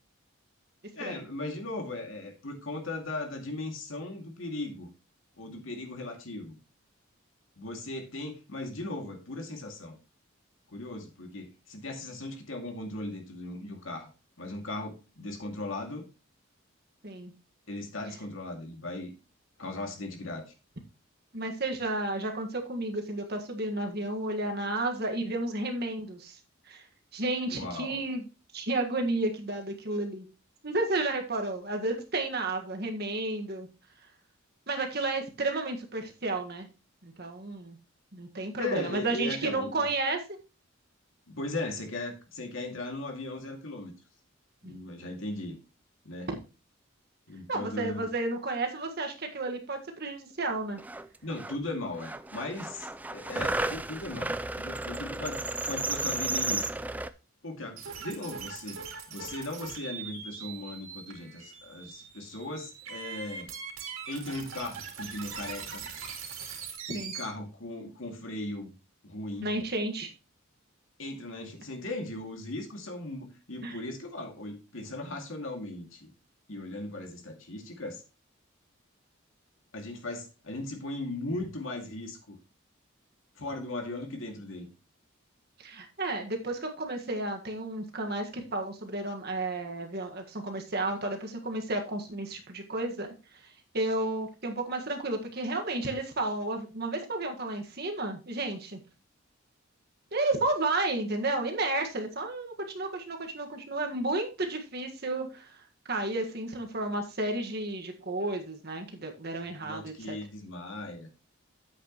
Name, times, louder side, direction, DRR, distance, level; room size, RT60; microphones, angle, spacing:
voice 1, 0.9-4.9 5.4-6.6 7.6-10.0 10.7-14.1 14.4-16.0 17.7-19.1 19.6-20.4 27.5-28.0 38.6-39.9 41.3-43.9 44.6-45.6 46.0-46.3 47.3-48.1 51.2-55.4 55.7-56.7 57.4-58.8 59.1-63.5 64.1-65.8 66.9-68.7 69.0-69.5 71.0-76.1 76.5-78.0 79.7-82.4 83.4-84.7 109.6-111.1, left 2 dB, 70° left, 3 dB, 2.3 m, -38 dB
voice 2, 21.3-26.4 26.7-26.9 27.1-28.2 28.5-30.3 30.6-33.7 34.7-36.7 37.0-37.8 38.1-40.2 44.6-44.7 47.5-50.8 66.9-67.1 69.4-70.1 73.6-73.8 85.6-93.1 93.4-98.8 100.1-105.6 105.9-110.2, right 2 dB, 50° right, 4 dB, 1.6 m, -32 dB
sound 1, 50.5-50.6 50.8-51.6 51.9-57.1, right 2 dB, 10° right, 0.3 m, -33 dB
sound 2, 57.8-67.2, right 6 dB, 85° right, 2.7 m, -41 dB
9.6 x 8.2 x 3.0 m, 0.31 s
head